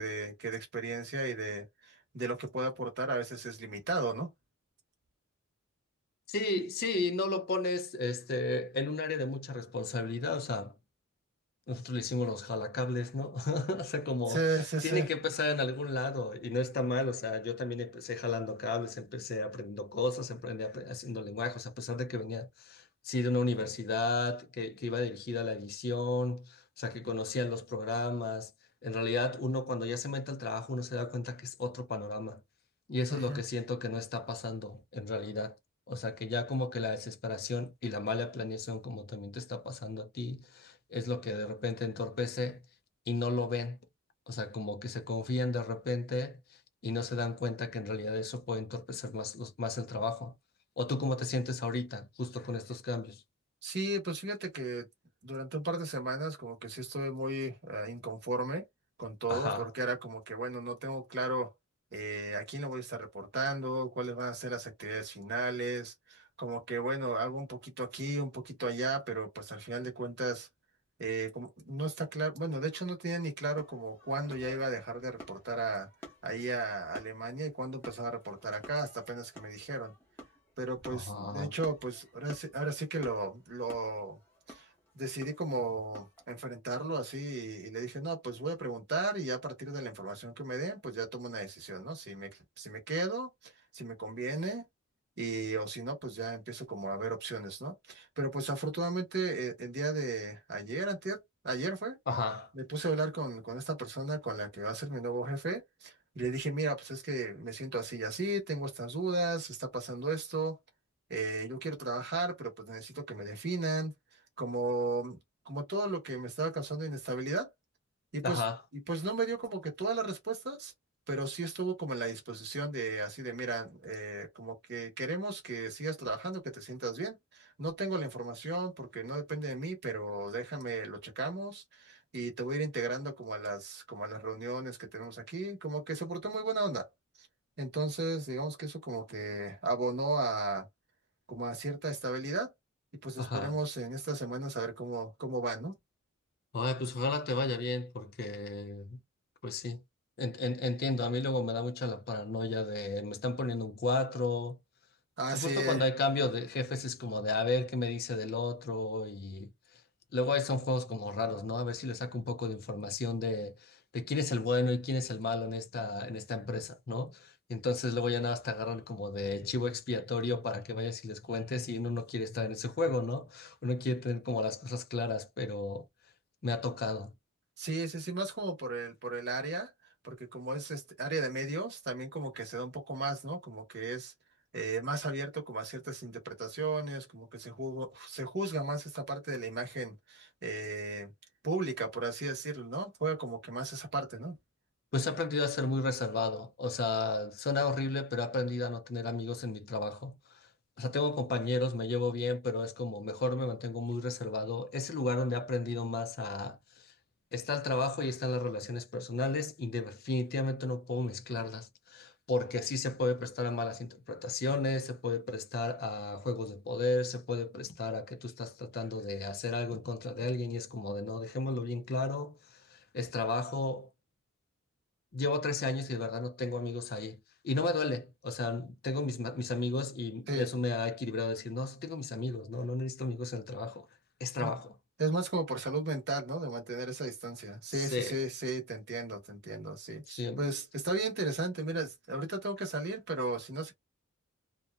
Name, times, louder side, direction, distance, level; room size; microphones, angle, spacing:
voice 1, 0.0-4.3 14.3-15.1 33.1-33.4 53.6-54.9 55.2-58.6 59.0-61.5 61.9-70.5 71.0-75.9 76.2-79.9 80.6-84.2 84.5-84.7 84.9-92.3 92.6-94.6 95.2-101.2 101.4-102.0 102.5-110.6 111.1-113.9 114.4-115.2 115.5-117.5 118.1-118.4 118.7-120.7 121.1-136.9 137.6-140.7 141.3-142.5 143.0-145.7 155.2-155.8 177.6-179.7 180.0-184.1 184.5-191.1 191.4-194.4 230.3-230.5 234.4-234.5 235.0-243.7, right 2 dB, 50° right, 0.9 m, -35 dB
voice 2, 6.3-10.7 11.7-14.4 14.8-28.5 28.8-32.4 32.9-35.6 35.9-42.6 43.1-43.8 44.3-46.4 46.8-50.3 50.8-53.2 59.3-59.7 80.9-81.5 102.1-102.5 118.2-118.6 143.2-143.5 146.5-149.0 149.4-149.8 150.2-154.6 155.3-159.5 160.1-175.8 176.4-177.1 194.9-200.2 200.8-206.8 207.3-222.4 222.7-223.9 225.1-227.2 227.4-233.9 234.2-234.7 237.8-238.2 240.2-240.4, left 3 dB, 45° left, 0.5 m, -33 dB
sound 1, 73.5-86.2, equal, 10° left, 0.9 m, -52 dB
2.7 x 2.2 x 2.3 m
head